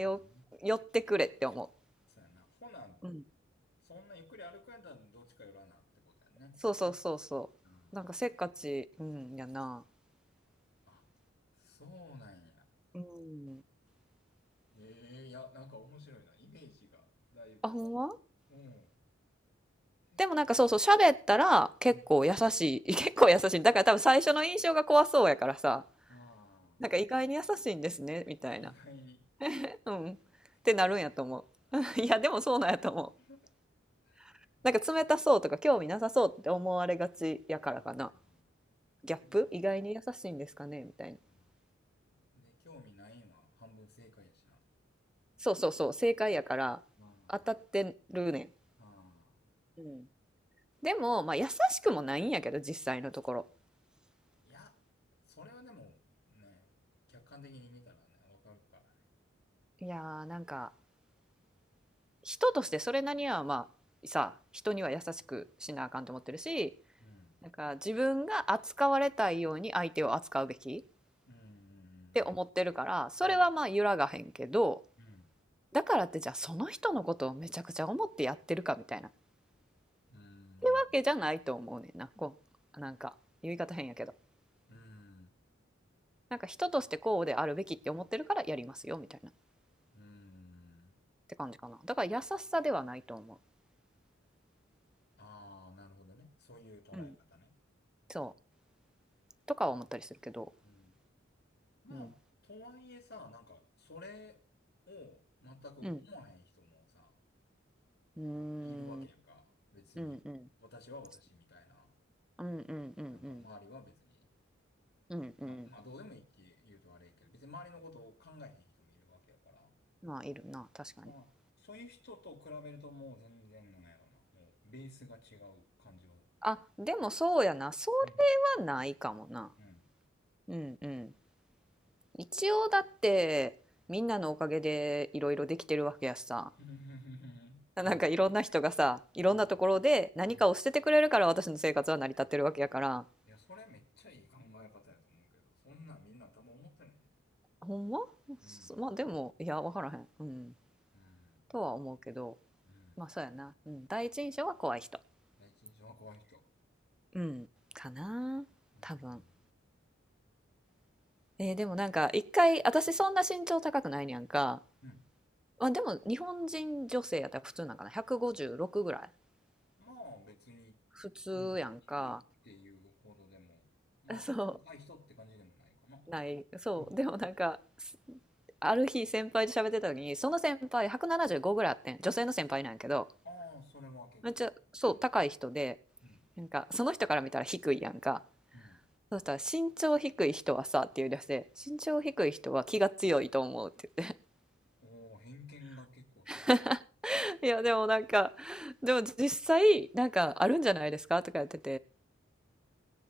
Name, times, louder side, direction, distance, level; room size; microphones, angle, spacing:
voice 1, 0.0-0.4 2.1-3.2 3.8-6.6 7.6-8.3 10.9-11.0 11.5-12.7 14.7-17.7 18.5-18.9 20.1-20.2 21.9-22.0 26.1-26.8 28.5-29.2 30.5-30.6 33.2-33.5 34.0-34.3 34.6-34.8 37.7-38.6 39.2-39.5 41.3-41.5 42.1-44.6 47.0-47.4 48.8-49.4 54.4-54.8 55.2-56.7 57.1-58.9 67.0-67.4 71.3-72.3 73.2-73.4 75.0-75.3 80.1-80.8 84.7-85.3 89.9-91.0 95.2-97.5 100.6-101.0 101.8-102.2 102.4-104.4 104.9-107.1 108.6-110.2 110.6-111.9 113.1-114.3 115.4-119.7 121.0-121.3 121.6-126.3 128.0-128.3 129.5-129.9 136.5-138.0 139.3-139.4 140.3-140.6 143.3-147.1 148.4-148.8 150.9-151.4 152.7-153.0 155.4-156.4 158.7-159.5 164.8-165.0 169.8-170.8 171.3-171.6 171.9-172.1 172.4-173.7 174.0-174.3 174.6-176.1 176.8-177.0 183.2-184.4 184.9-185.0 186.0-186.3 188.5-188.9 194.8-196.5, left 2 dB, 55° left, 3.3 m, -54 dB
voice 2, 0.6-1.7 6.6-7.5 7.9-9.8 12.9-13.6 17.6-18.2 20.2-25.8 26.8-28.7 29.4-30.2 30.6-31.4 31.7-33.1 34.6-38.1 39.0-41.2 45.4-46.8 47.3-48.5 49.8-50.1 50.8-53.4 59.8-60.7 62.2-63.6 64.0-64.3 64.6-66.7 67.4-70.8 72.1-74.8 75.7-79.1 80.6-82.3 82.8-83.1 83.4-84.1 86.3-89.2 91.4-93.3 96.9-97.1 98.1-98.3 99.5-100.5 101.9-102.1 105.8-106.0 108.2-109.0 110.0-110.4 112.4-113.5 115.1-115.7 120.0-121.0 126.4-129.5 130.5-131.1 132.3-133.5 133.9-136.5 137.8-143.0 147.6-150.5 151.5-152.3 153.0-154.9 157.1-157.5 157.7-158.4 158.8-159.2 161.4-164.6 165.6-169.1 171.0-172.2 174.1-174.5 176.1-177.6 178.1-178.2 178.6-183.0 184.2-185.7 186.4-188.2 189.1-193.7 194.0-194.1 196.3-201.8, right 1 dB, 5° right, 1.1 m, -31 dB
20.5 x 9.9 x 6.2 m
head